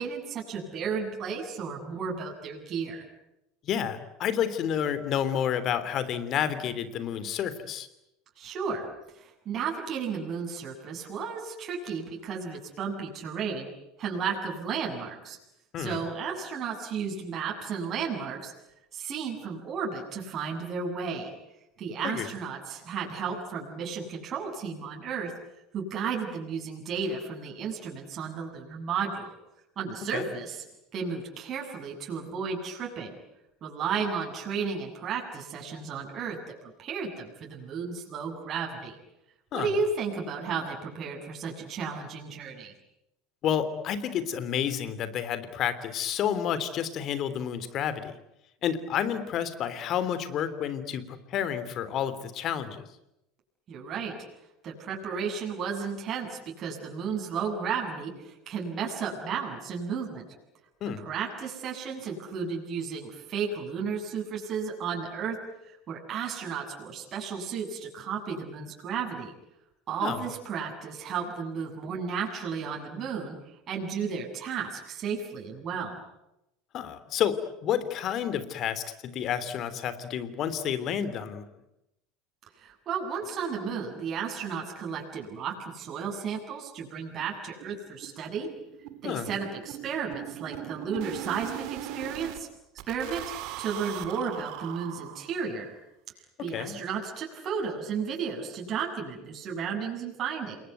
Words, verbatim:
Created such a barren place or more about their gear? Yeah, I'd like to know, know more about how they navigated the moon's surface. Sure. Navigating the moon's surface was tricky because of its bumpy terrain and lack of landmarks. So, Hmm, astronauts used maps and landmarks seen from orbit to find their way. The figured. astronauts had help from mission control team on Earth who guided them using data from the instruments on the lunar module. On the Okay. surface, they moved carefully to avoid tripping, relying on training and practice sessions on Earth that prepared them for the moon's low gravity. What do Huh. you think about how they prepared for such a challenging journey? Well, I think it's amazing that they had to practice so much just to handle the moon's gravity. And I'm impressed by how much work went into preparing for all of the challenges. You're right. The preparation was intense because the moon's low gravity can mess up balance and movement. The Hmm, practice sessions included using fake lunar surfaces on the Earth, where astronauts wore special suits to copy the moon's gravity. All this oh, practice helped them move more naturally on the moon and do their tasks safely and well. huh. So, what kind of tasks did the astronauts have to do once they landed on the moon? Well, once on the moon, the astronauts collected rock and soil samples to bring back to Earth for study. They Huh, set up experiments like the lunar seismic experience experiment to learn more about the moon's interior. The okay. astronauts took photos and videos to document their surroundings and findings.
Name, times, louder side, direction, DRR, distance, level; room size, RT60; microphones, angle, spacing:
voice 1, 0.0-3.0 8.4-8.9 9.1-13.7 14.0-15.4 15.8-18.5 18.9-21.3 21.8-25.3 25.7-29.3 29.8-30.6 30.9-33.1 33.6-39.0 39.5-42.7 53.7-54.1 54.6-60.2 61.0-65.4 65.6-69.3 69.9-73.4 73.7-76.0 82.6-88.5 89.0-92.5 92.9-93.2 93.6-95.7 96.4-100.6, right 6 dB, 40° right, 0 dB, 7.6 m, -33 dB
voice 2, 3.6-7.9 15.7-16.0 22.0-22.3 30.1-30.3 39.5-39.7 43.4-48.2 48.6-52.9 60.8-61.0 70.0-70.2 76.7-81.4 89.0-89.3 96.5-96.8, left 9 dB, 50° left, 13 dB, 3.2 m, -30 dB
sound 1, 85.5-85.6 85.9-86.0 86.4-86.5 86.8-86.9 87.2-92.4 92.8-95.6, right 12 dB, 60° right, 2.3 m, -40 dB
28.5 x 22.0 x 9.4 m, 0.88 s
hypercardioid pair, 75°, 0 cm